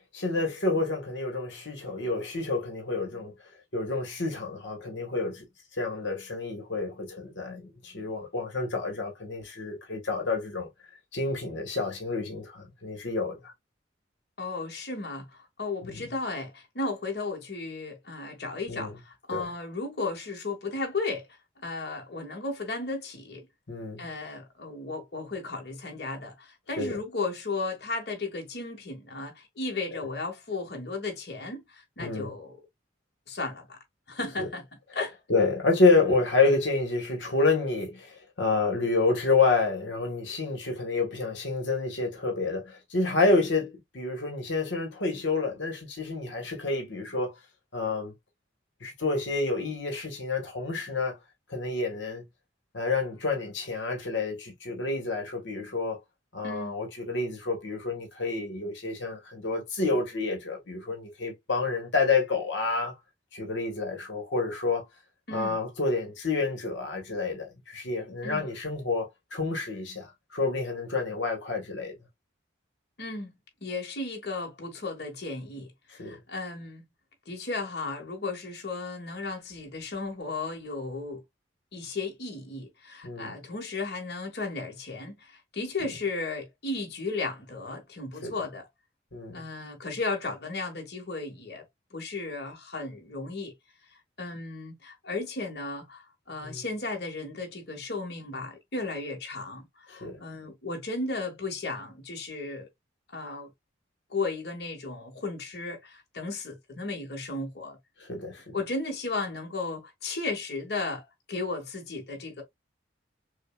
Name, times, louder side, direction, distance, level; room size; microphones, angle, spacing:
voice 1, 0.1-3.3 3.7-5.4 5.8-10.7 11.1-13.5 15.8-16.0 18.7-18.9 19.3-19.5 23.7-24.0 26.8-27.0 29.9-30.0 32.0-32.3 34.4-34.5 35.3-47.3 47.7-48.1 48.8-51.2 51.5-52.2 52.7-56.0 56.3-62.9 63.3-64.8 65.3-71.9 75.9-76.2 83.0-83.4 88.2-88.3 89.1-89.4 96.4-96.6 99.9-100.2 108.0-108.4, left 3 dB, 70° left, 1.3 m, -29 dB
voice 2, 14.4-21.3 21.6-23.4 24.0-32.5 33.3-33.8 34.1-34.6 34.9-35.2 56.4-56.8 65.3-65.6 68.2-68.5 73.0-73.3 73.6-76.8 77.3-81.2 81.7-88.7 89.3-91.6 91.9-93.5 94.2-102.7 103.1-103.5 104.1-107.8 108.5-112.4, left 3 dB, 55° left, 1.3 m, -35 dB
6.3 x 2.2 x 2.3 m
head